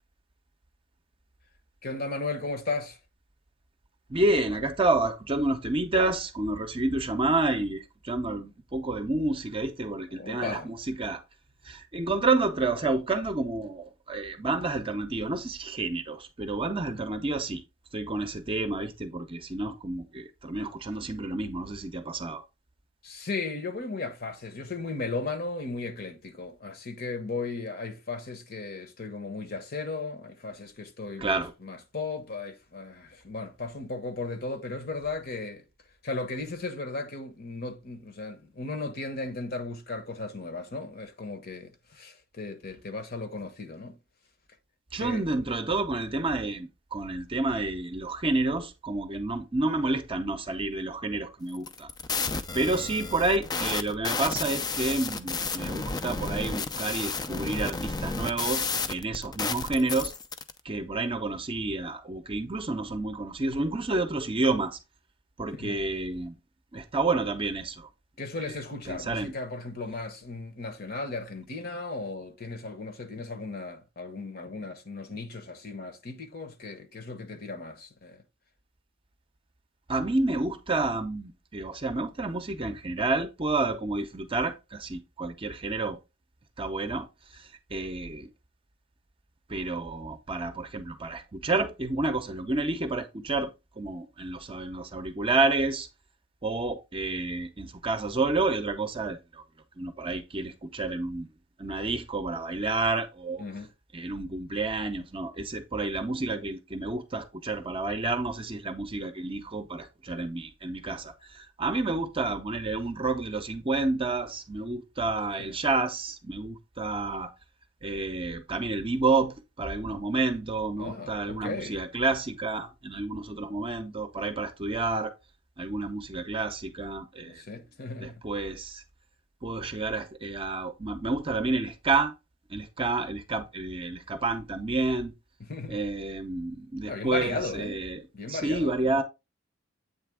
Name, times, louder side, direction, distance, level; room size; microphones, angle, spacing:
voice 1, 1.8-3.0 10.1-10.7 23.0-35.6 36.0-44.0 45.0-45.2 65.5-65.8 68.2-78.2 103.4-103.7 115.4-115.6 120.8-121.8 127.2-128.2 135.4-135.8 136.9-137.8 138.1-139.0, left 3 dB, 50° left, 1.0 m, -36 dB
voice 2, 4.1-11.2 11.7-17.6 17.9-22.4 31.2-31.5 44.9-51.9 52.5-60.1 60.6-64.8 65.4-66.3 66.7-67.9 68.9-69.4 79.9-86.0 86.6-87.1 87.7-88.3 89.5-95.9 96.4-99.4 99.8-101.3 101.6-103.4 103.9-117.3 117.8-125.1 125.6-127.4 128.0-128.8 129.4-132.1 132.5-135.1 135.7-138.0 138.3-139.0, right 2 dB, 30° right, 0.6 m, -29 dB
sound 1, 51.5-60.5, left 4 dB, 20° left, 0.4 m, -32 dB
8.0 x 3.4 x 3.4 m
head